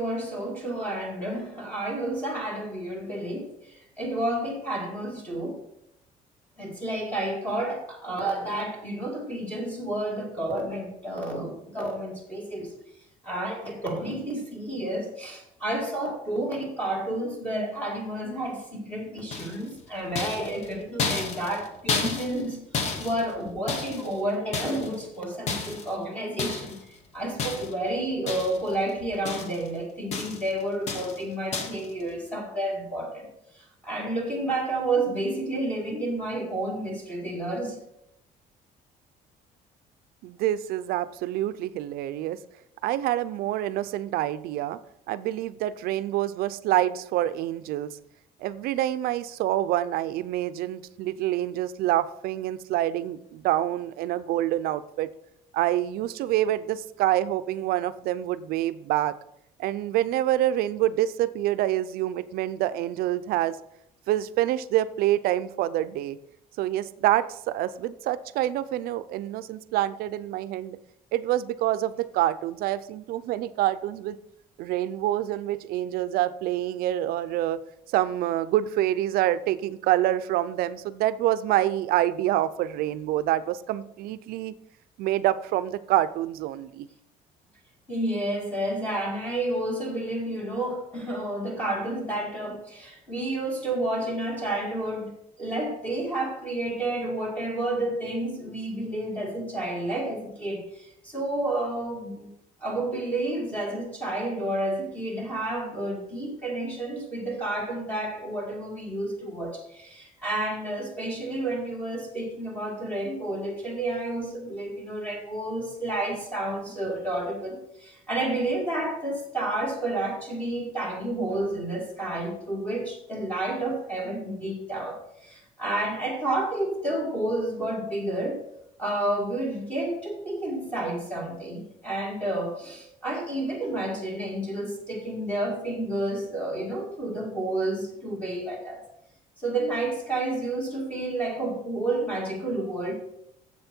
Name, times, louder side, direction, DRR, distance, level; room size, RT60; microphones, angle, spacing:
voice 1, 0.0-5.6 6.6-12.7 13.2-33.3 33.5-37.8 87.9-95.1 95.4-102.3 102.6-128.4 128.8-138.8 139.4-142.9, right 1 dB, 10° left, -1 dB, 2.0 m, -30 dB
sound 1, 19.3-19.8 20.2-22.5 22.7-24.2 24.5-25.1 25.5-25.9 26.4-26.8 27.4-27.9 28.3-28.7 29.0-29.7 30.1-30.5 30.9-31.2 31.5-31.9, left 4 dB, 45° left, 1.2 m, -32 dB
voice 2, 40.2-42.4 42.8-44.8 45.1-48.0 48.4-55.1 55.5-59.2 59.6-63.6 64.1-66.2 66.6-70.8 71.1-74.2 74.6-77.6 77.9-84.5 85.0-86.9, right 13 dB, 75° right, 13 dB, 0.5 m, -26 dB
10.5 x 7.6 x 4.4 m, 0.78 s
cardioid pair, 175°, 15 cm